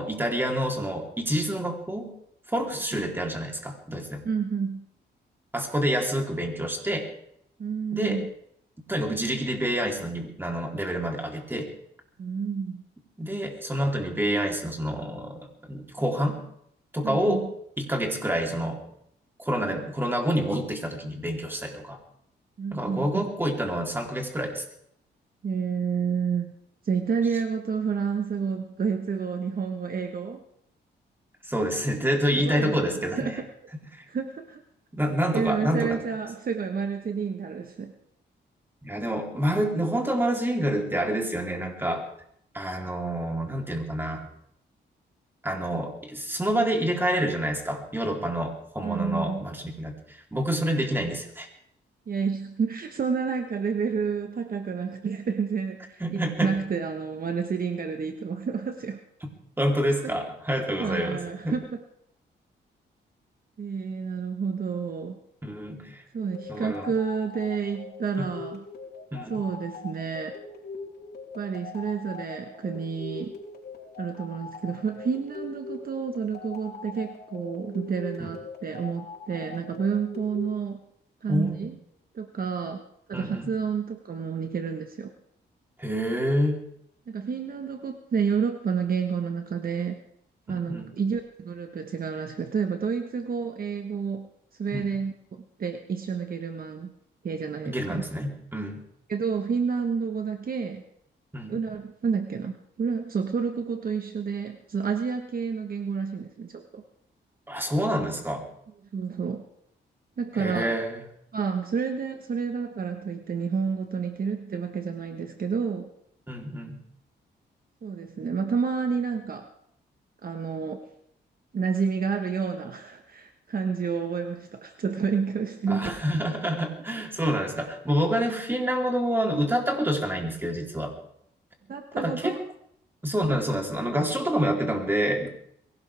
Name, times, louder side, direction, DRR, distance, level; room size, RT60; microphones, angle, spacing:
voice 1, 0.0-2.1 2.5-4.2 5.5-7.1 7.9-8.2 8.9-11.7 13.2-16.4 16.9-17.4 17.8-18.8 19.5-22.0 22.7-24.6 31.4-33.4 34.9-36.0 38.8-42.1 42.5-44.2 45.4-51.5 56.0-56.5 59.6-61.5 65.4-66.0 66.5-66.9 68.2-68.3 69.1-69.3 78.2-78.3 81.3-81.6 83.1-83.5 85.8-86.6 90.5-90.9 94.7-94.9 97.7-98.8 101.3-101.6 107.5-108.5 110.3-111.0 116.3-116.8 125.7-131.0 132.0-132.4 133.0-135.3, equal, 10° right, 1 dB, 3.5 m, -28 dB
voice 2, 4.2-4.9 7.6-8.3 12.2-12.8 17.0-17.5 22.6-23.3 25.4-26.5 26.8-30.4 32.4-33.5 34.1-34.6 35.3-37.9 48.8-49.5 52.1-59.0 60.8-61.8 63.6-65.2 66.1-68.6 69.3-70.4 71.3-73.4 74.0-80.8 81.2-81.8 82.1-82.8 83.1-85.1 87.1-90.0 90.5-94.3 94.6-96.9 97.2-98.0 99.1-100.8 101.5-106.8 108.9-109.4 110.2-110.7 111.3-115.9 117.8-119.5 120.2-120.9 121.5-126.0 131.7-132.4, right 6 dB, 50° right, 6 dB, 1.3 m, -29 dB
sound 1, 66.2-80.5, left 4 dB, 55° left, 4.2 m, -42 dB
22.5 x 17.0 x 3.5 m, 0.72 s
cardioid pair, 90°, 19 cm